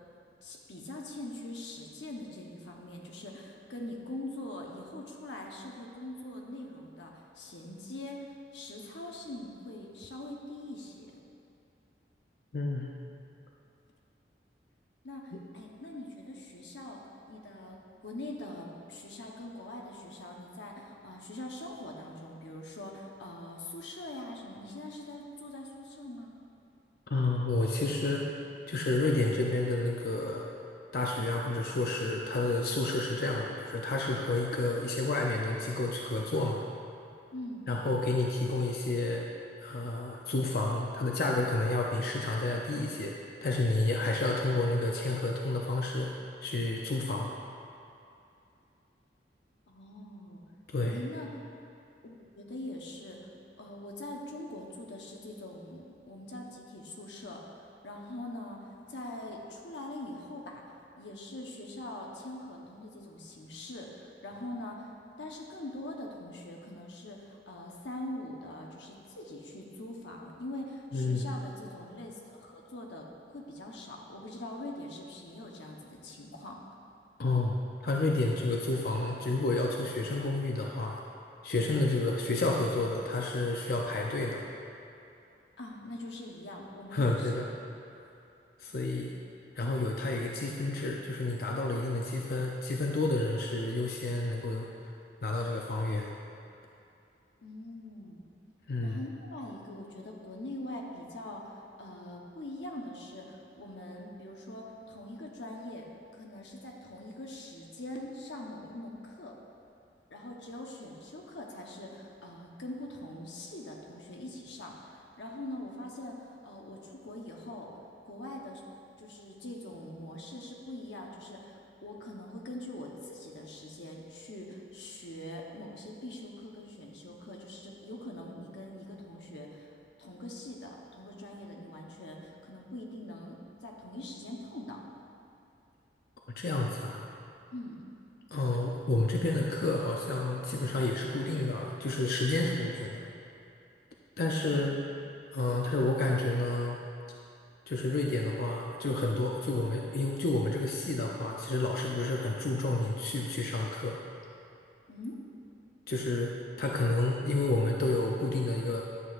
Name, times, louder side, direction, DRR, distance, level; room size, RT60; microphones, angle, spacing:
voice 1, 0.4-11.1 15.0-17.0 17.3-26.3 37.3-37.7 49.7-50.4 50.8-51.3 52.0-53.2 53.6-57.4 57.8-60.6 61.0-64.9 65.2-76.6 85.6-87.4 97.4-98.2 98.8-105.8 106.1-109.3 110.1-117.7 118.0-118.6 119.0-134.8 137.5-137.9 144.2-144.6 154.9-155.2, left 1 dB, 90° left, -1 dB, 1.0 m, -43 dB
voice 2, 12.5-12.9 27.1-28.3 28.7-30.4 30.9-36.6 37.7-39.2 39.6-43.1 43.4-46.1 46.4-47.3 50.7-51.0 70.9-71.3 77.2-77.5 77.8-81.0 81.4-84.4 86.9-87.5 88.6-89.1 89.5-94.7 95.2-96.1 98.7-99.0 136.4-137.0 138.3-143.0 144.2-144.8 145.3-146.8 147.7-154.0 155.9-156.3 156.6-158.8, left 2 dB, 55° left, -1 dB, 0.5 m, -30 dB
11.0 x 7.7 x 2.5 m, 2.6 s
head